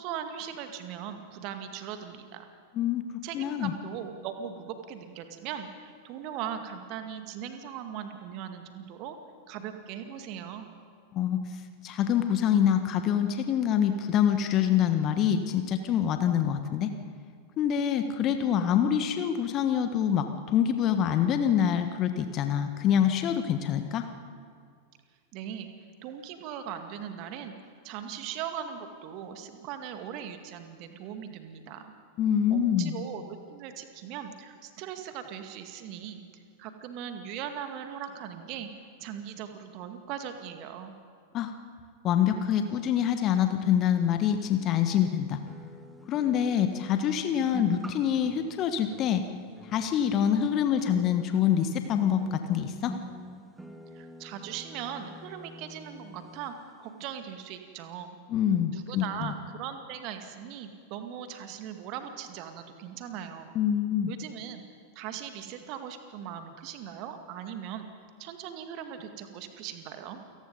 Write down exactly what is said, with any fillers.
소소한 휴식을 주면 부담이 줄어듭니다. 음, 그렇구나. 책임감도 너무 무겁게 느껴지면 동료와 간단히 진행 상황만 공유하는 정도로 가볍게 해보세요. 어, 작은 보상이나 가벼운 책임감이 부담을 줄여준다는 말이 진짜 좀 와닿는 것 같은데? 근데 그래도 아무리 쉬운 보상이어도 막 동기부여가 안 되는 날 그럴 때 있잖아. 그냥 쉬어도 괜찮을까? 네, 동기부여가 안 되는 날엔 잠시 쉬어가는 것도 습관을 오래 유지하는 데 도움이 됩니다. 음, 억지로 루틴을 지키면 스트레스가 될 수 있으니 가끔은 유연함을 허락하는 게 장기적으로 더 효과적이에요. 아, 완벽하게 꾸준히 하지 않아도 된다는 말이 진짜 안심이 된다. 그런데 자주 쉬면 루틴이 흐트러질 때 다시 이런 흐름을 잡는 좋은 리셋 방법 같은 게 있어? 자주 쉬면 흐름이 깨지는 것 같아 걱정이 될 수 있죠. 음, 그니까. 누구나 그런 때가 있으니 너무 자신을 몰아붙이지 않아도 괜찮아요. 음. 요즘은 다시 리셋하고 싶은 마음이 크신가요? 아니면 천천히 흐름을 되찾고 싶으신가요?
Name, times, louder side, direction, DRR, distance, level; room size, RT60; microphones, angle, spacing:
voice 1, 0.0-2.5 3.2-9.2 9.5-10.7 25.3-25.7 26.0-27.5 27.8-31.9 32.5-36.2 36.6-38.7 39.0-40.9 53.9-56.5 56.8-58.2 58.7-63.6 64.1-64.6 65.0-67.9 68.2-70.2, right 9 dB, 40° right, 7 dB, 2.1 m, -39 dB
voice 2, 3.3-3.7 11.1-11.4 11.8-16.9 17.6-24.1 32.2-32.9 41.3-41.5 42.0-45.4 46.1-49.2 49.7-52.9 58.3-59.3 63.5-64.1, left 9 dB, 35° left, 8 dB, 1.4 m, -25 dB
sound 1, 44.1-44.2 45.5-56.6 56.8-57.1, right 1 dB, 10° right, 1.5 m, -44 dB
28.0 x 18.5 x 5.4 m, 2.1 s
figure-of-eight pair, 90°, 0 cm